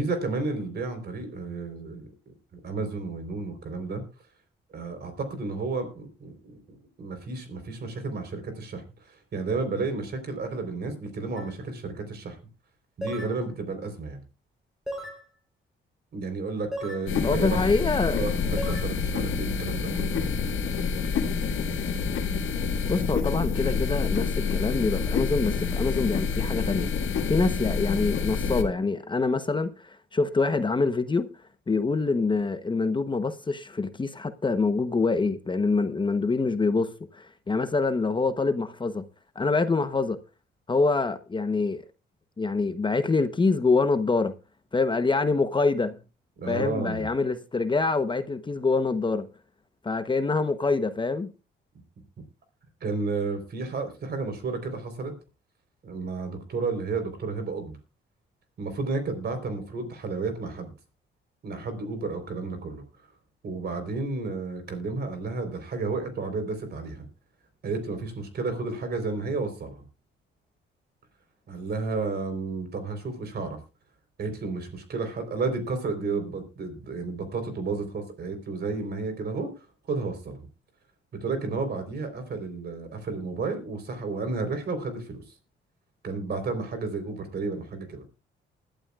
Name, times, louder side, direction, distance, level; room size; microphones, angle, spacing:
voice 1, 0.0-2.1 2.5-4.0 4.7-12.4 13.0-14.2 16.1-17.6 18.1-20.3 27.4-27.5 46.4-47.1 52.8-55.1 55.8-57.8 58.6-60.7 61.4-62.8 63.4-67.1 67.6-69.8 71.5-73.6 74.2-79.5 79.9-80.4 81.2-85.2 86.0-88.0, right 3 dB, 55° right, 4.0 m, -32 dB
sound 1, 11.4-11.5 13.0-13.4 14.9-15.2 16.7-17.1 18.6-18.9, equal, ahead, 3.8 m, -35 dB
sound 2, 17.1-28.6, left 5 dB, 80° left, 2.0 m, -27 dB
voice 2, 17.2-18.3 22.9-26.9 27.3-31.3 31.7-39.0 39.3-40.2 40.7-41.8 42.4-44.3 44.7-45.9 46.5-49.3 49.8-51.3, left 3 dB, 25° left, 0.9 m, -25 dB
20.5 x 11.5 x 2.4 m
cardioid pair, 90°, 20 cm